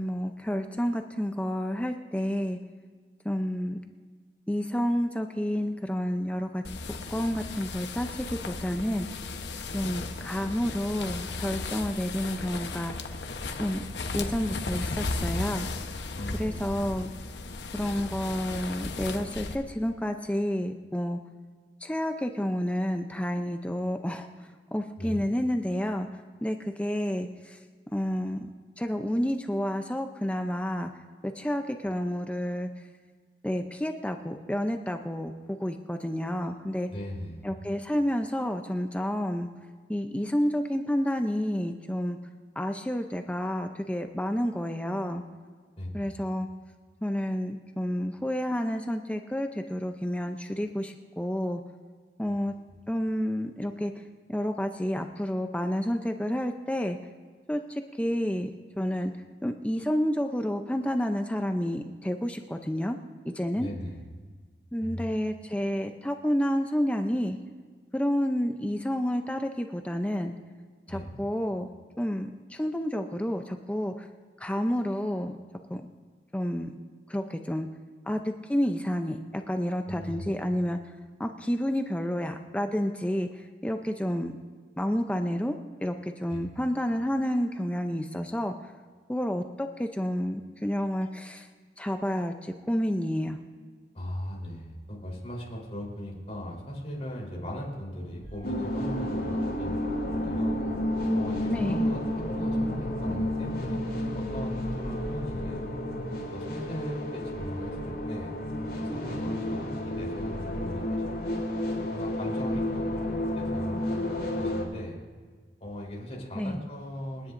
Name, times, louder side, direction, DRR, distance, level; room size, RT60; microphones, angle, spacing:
voice 1, 0.0-2.6 3.2-3.8 4.5-6.6 7.1-9.1 9.7-13.0 13.6-13.8 14.1-15.7 16.3-17.1 17.7-21.2 21.8-24.3 24.7-26.1 26.4-27.6 27.9-28.5 28.8-30.9 31.2-32.7 33.4-36.9 37.4-39.5 39.9-42.2 42.6-45.2 45.9-46.5 47.0-51.6 52.2-52.5 52.9-53.9 54.3-57.0 57.5-58.5 58.8-59.1 59.4-63.0 63.2-63.7 64.7-67.4 67.9-70.3 70.9-71.7 72.0-74.1 74.4-75.4 75.7-75.9 76.3-76.7 77.1-77.7 78.1-80.8 81.2-84.3 84.8-88.5 89.1-91.5 91.8-93.4 101.5-101.9 116.4-116.6, equal, 5° left, 5 dB, 0.5 m, -30 dB
sound 1, 6.6-19.6, left 3 dB, 80° left, 1.0 m, -36 dB
voice 2, 16.1-16.9 25.0-25.3 36.9-37.5 45.8-46.1 52.3-52.4 63.5-64.0 64.8-65.1 70.9-71.2 79.9-80.3 86.3-86.5 93.9-100.6 101.1-103.8 104.2-105.6 106.3-108.3 108.6-111.3 111.9-115.0 115.6-117.3, equal, 35° left, -2 dB, 3.7 m, -39 dB
sound 2, 98.2-105.5, equal, 40° right, 3.3 m, -44 dB
sound 3, 98.4-114.6, left 1 dB, 65° left, 4.4 m, -31 dB
28.5 x 10.0 x 2.6 m, 1.5 s
head